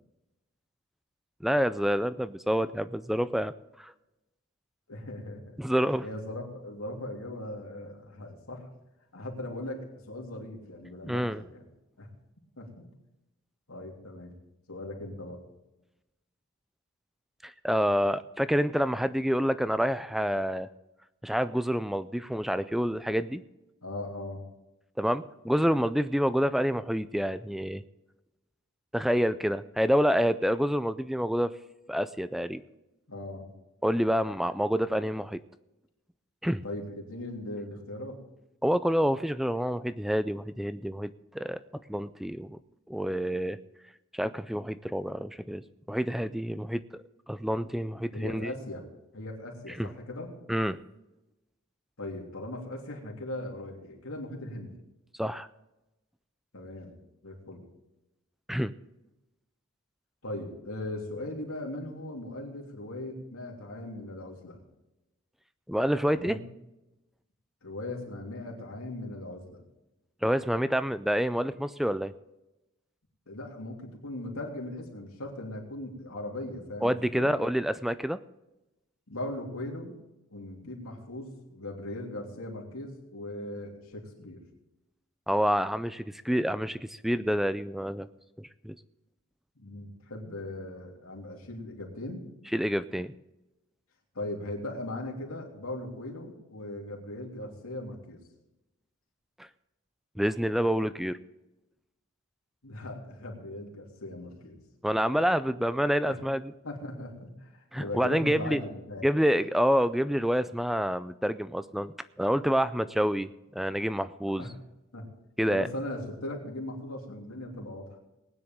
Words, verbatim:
لا يا زي الأرنب بيصوت يا عم، الزرافة يا عم. الزرافة. هي الزرافه، الزرافه اجابه آه، صح. حتى انا بقول لك سؤال ظريف يعني، امم. بامانه يعني. طيب تمام، سؤالك انت بقى. آه فاكر انت لما حد يجي يقول لك انا رايح آه مش عارف جزر المالديف ومش عارف ايه والحاجات دي. اه اه. تمام. جزر المالديف دي موجودة في أنهي محيط يعني؟ تخيل كده، هي دولة، هي جزر المالديف دي موجودة في آسيا تقريبا. اه قول لي بقى م- موجودة في أنهي محيط؟ طيب اديني ال- الاختيارات. هو كله، هو مفيش غير هو محيط هادي، محيط هندي، محيط آه، أطلنطي و... و... مش عارف كان في محيط رابع أنا مش فاكر اسمه، محيط هادي، محيط أطلنطي، محيط هي في هندي. اسيا، هي في اسيا صح كده؟ امم. طيب طالما في اسيا احنا كده قريب- كده المحيط الهندي. صح. تمام زي الفل. طيب آه سؤالي بقى، من هو مؤلف رواية مائة عام من العزلة؟ مؤلف رواية إيه؟ تمام. رواية اسمها مائة عام من العزلة. رواية اسمها مية عام، ده إيه، مؤلف مصري ولا إيه؟ لا ممكن تكون مترجم الاسم، مش شرط انها تكون عربية، فاهم ودي كده، قصدي؟ قول لي الأسماء كده. باولو كويلو، ونجيب محفوظ، جابرييل جارسيا ماركيز، وشكسبير. هو عامل شكسبير، عامل شكسبير ده تقريبا، أنا بس مش فاكر اسمه. مم، تحب آه، عم اشيل الاجابتين؟ شيل إجابتين. طيب هيتبقى معانا كده باولو كويلو وجابرييل جارسيا ماركيز. بإذن الله بقول لك إيه. لا جابرييل جارسيا ماركيز. وانا عمال اهبط بامانه ايه الاسماء دي. يبقى كده وبعدين انت جايب لي، معانا جايب يعني. لي اه جايب لي روايه اسمها مترجم اصلا. انا قلت بقى احمد شوقي، آه، نجيب محفوظ كده لا بس يعني. انا شلت لك نجيب محفوظ عشان الدنيا تبقى واضحه.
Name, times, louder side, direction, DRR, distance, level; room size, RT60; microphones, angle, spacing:
voice 1, 1.4-3.5 3.8-3.9 5.6-6.0 11.0-11.4 17.4-20.7 21.2-23.4 25.0-27.8 28.9-31.5 31.9-32.6 33.8-35.4 36.4-36.6 38.6-41.6 41.9-42.6 42.9-43.6 44.1-48.5 49.8-49.9 50.5-50.8 55.2-55.5 58.5-58.7 65.7-66.4 70.2-72.1 76.8-78.2 85.3-88.1 88.4-88.7 92.5-93.1 100.2-101.2 104.8-106.4 107.7-108.6 109.0-114.5 115.4-115.7, equal, ahead, 13 dB, 0.3 m, -28 dB
voice 2, 4.9-5.6 6.0-8.7 9.1-11.6 12.0-12.1 12.6-12.9 13.7-14.3 14.7-15.4 23.8-24.4 33.1-33.5 36.6-38.2 48.1-48.9 49.1-50.4 52.0-54.7 56.5-56.9 57.2-57.6 60.2-64.6 66.0-66.4 67.6-69.6 73.3-77.4 79.1-79.9 80.3-84.4 89.6-92.3 94.1-98.2 102.6-104.6 106.0-106.2 106.6-109.1 114.3-114.5 114.9-115.1 115.5-117.9, left 1 dB, 85° left, -1 dB, 3.0 m, -39 dB
19.5 x 9.7 x 3.7 m, 0.95 s
head